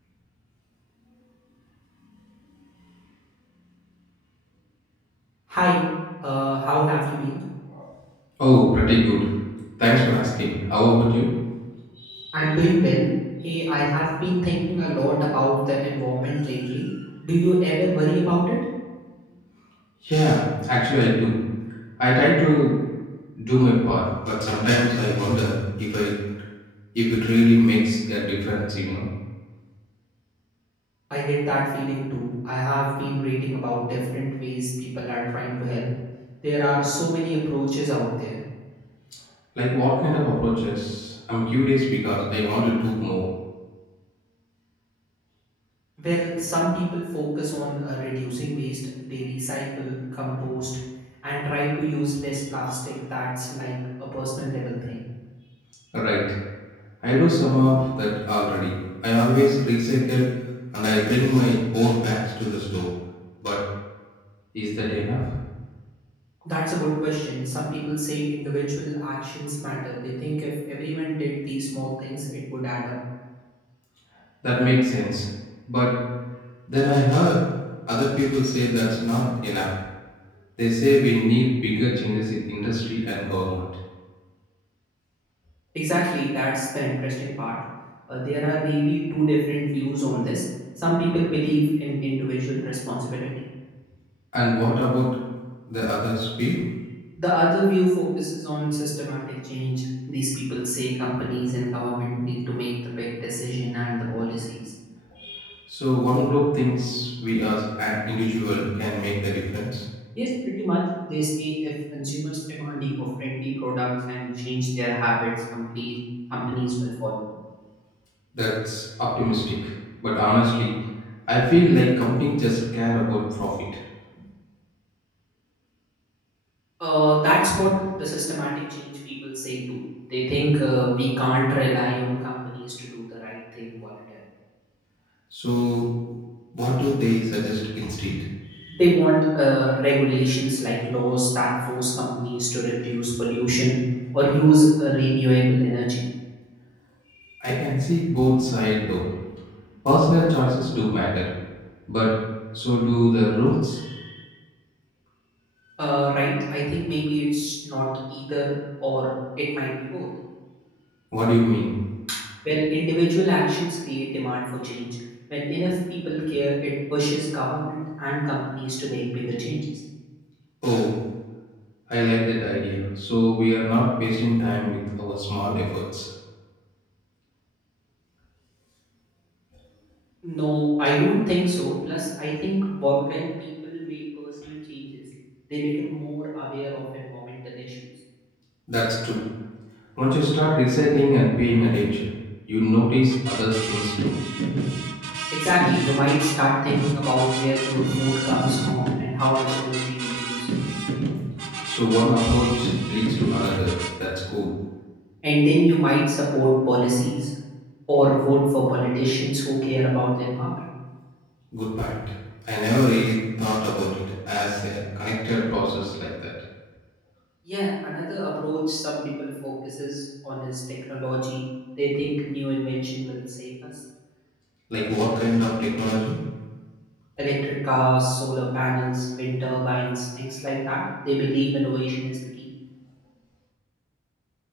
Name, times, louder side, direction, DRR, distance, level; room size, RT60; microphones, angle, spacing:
voice 1, 5.5-5.8 6.2-7.4 12.3-13.1 13.4-18.6 31.1-35.9 36.4-38.4 46.0-50.7 51.2-53.7 54.0-55.0 66.4-72.9 85.7-87.6 88.1-90.4 90.8-93.3 97.2-99.7 100.1-104.7 110.1-110.3 110.6-110.8 111.1-116.0 116.3-117.2 126.8-129.8 130.1-134.2 138.7-143.8 144.1-146.0 155.8-158.5 158.8-159.1 159.4-160.1 162.1-165.0 165.3-169.6 180.2-185.0 185.5-187.8 195.3-200.5 205.2-207.3 207.9-210.7 217.4-221.4 221.8-223.7 227.2-230.8 231.0-232.5, right 1 dB, 10° right, -10 dB, 1.3 m, -24 dB
voice 2, 8.4-9.5 9.8-11.5 12.0-12.4 20.0-21.6 22.0-23.1 23.3-26.3 26.9-29.2 39.5-43.5 55.9-56.4 57.0-63.0 63.4-63.7 64.5-65.4 74.4-75.3 75.7-76.3 76.7-79.8 80.6-83.7 94.3-95.4 95.7-96.8 105.2-109.8 118.3-119.8 120.0-120.9 121.3-123.8 135.3-136.2 136.5-138.8 147.4-149.4 149.8-151.3 151.9-154.2 161.1-161.9 170.6-171.2 171.9-176.1 188.7-189.3 190.0-192.2 192.5-194.1 201.7-204.6 211.5-212.2 212.4-216.4 224.7-226.3, equal, 45° left, -7 dB, 0.9 m, -22 dB
sound 1, 193.1-203.9, right 4 dB, 85° right, 0.3 m, -28 dB
4.3 x 2.5 x 2.3 m, 1.3 s
head